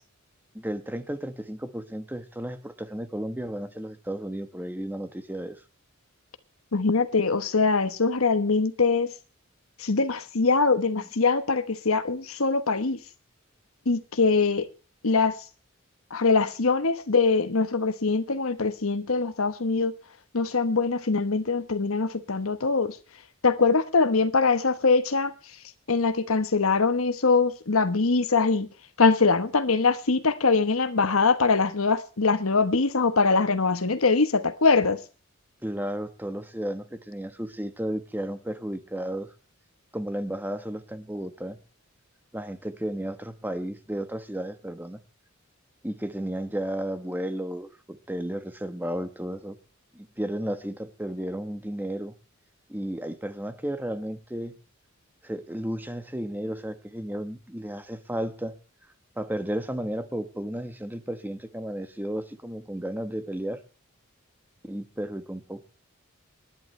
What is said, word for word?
Del treinta al treinta y cinco por ciento de todas las exportaciones de Colombia van hacia los Estados Unidos, por ahí vi una noticia de eso. Imagínate, o sea, eso realmente es, es demasiado, demasiado para que sea un solo país y que las relaciones de nuestro presidente con el presidente de los Estados Unidos no sean buenas, finalmente nos terminan afectando a todos. ¿Te acuerdas que también para esa fecha en la que cancelaron esos, las visas y cancelaron también las citas que habían en la embajada para las nuevas, las nuevas visas o para las renovaciones de visa? ¿Te acuerdas? Claro, todos los ciudadanos que tenían su cita quedaron perjudicados, como la embajada solo está en Bogotá, la gente que venía de otros países, de otras ciudades, perdona, y que tenían ya vuelos, hoteles reservados y todo eso, y pierden la cita, perdieron dinero, y hay personas que realmente se, luchan ese dinero, o sea, que ese dinero les hace falta para perder de esa manera por, por una decisión del presidente que amaneció así como con ganas de pelear y perjudicó un poco.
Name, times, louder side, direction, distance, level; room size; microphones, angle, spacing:
voice 1, 0.5-5.6 35.6-39.3 39.9-41.6 42.3-45.0 45.8-49.6 49.9-52.1 52.7-54.5 55.2-58.6 59.2-63.6 64.6-65.6, right 1 dB, 10° right, 1.2 m, -33 dB
voice 2, 6.7-9.1 9.8-13.0 13.9-14.7 15.0-15.3 16.1-19.9 20.3-23.0 23.4-25.3 25.9-28.7 29.0-35.0, left 4 dB, 85° left, 1.2 m, -23 dB
26.5 x 11.0 x 3.3 m
head